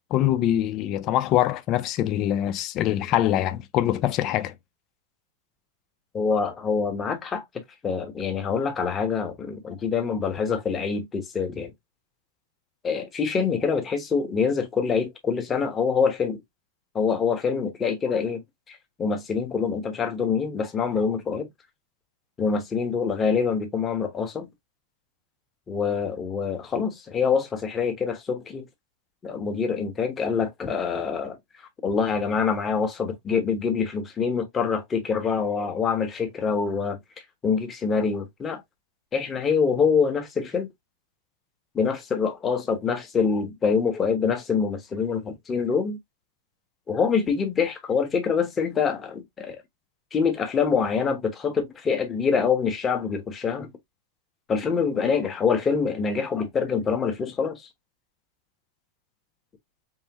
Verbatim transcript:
كله بيتمحور في نفس ال- الحلة، يعني كله في نفس الحاجة. هو هو معاك حق في، يعني هقول لك على حاجة دي دايما بلاحظها في العيد بالذات يعني. آه، في فيلم كده بتحسه بينزل كل عيد كل سنة، هو هو الفيلم، هو هو فيلم تلاقي كده إيه، ممثلين كلهم أنت مش عارف دول مين، بس معاهم بيومي فؤاد. الممثلين دول غالبا بيكون معاهم رقاصة، و- وخلاص هي وصفة سحرية كده. السبكي مدير إنتاج قال لك آه والله يا جماعة أنا معايا وصفة بتجيب, بتجيب لي فلوس، ليه مضطر أبتكر بقى وأ- وأعمل فكرة و- ونجيب سيناريو؟ لا، إحنا هي وهو نفس الفيلم، بنفس الرقاصة، بنفس البيومي فؤاد، بنفس الممثلين الهابطين دول. وهو مش بيجيب ضحك، هو الفكرة بس أنت آه، تيمة أفلام معينة بتخاطب فئة كبيرة أوي من الشعب بيخشها، فالفيلم بيبقى ناجح. هو الفيلم نجاحه بيترجم طالما الفلوس خلاص.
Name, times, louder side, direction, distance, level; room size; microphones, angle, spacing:
voice 1, 0.1-4.5, left 12 dB, 35° left, 0.5 m, -24 dB
voice 2, 6.1-7.4 7.8-11.7 12.8-16.4 16.9-21.5 22.4-24.5 25.7-28.7 29.2-31.4 31.8-37.0 37.4-38.6 39.1-40.7 41.7-46.0 46.9-49.6 50.1-53.7 54.5-57.7, left 5 dB, 20° left, 1.1 m, -25 dB
5.6 x 2.0 x 2.9 m
supercardioid pair, 150°, 0 cm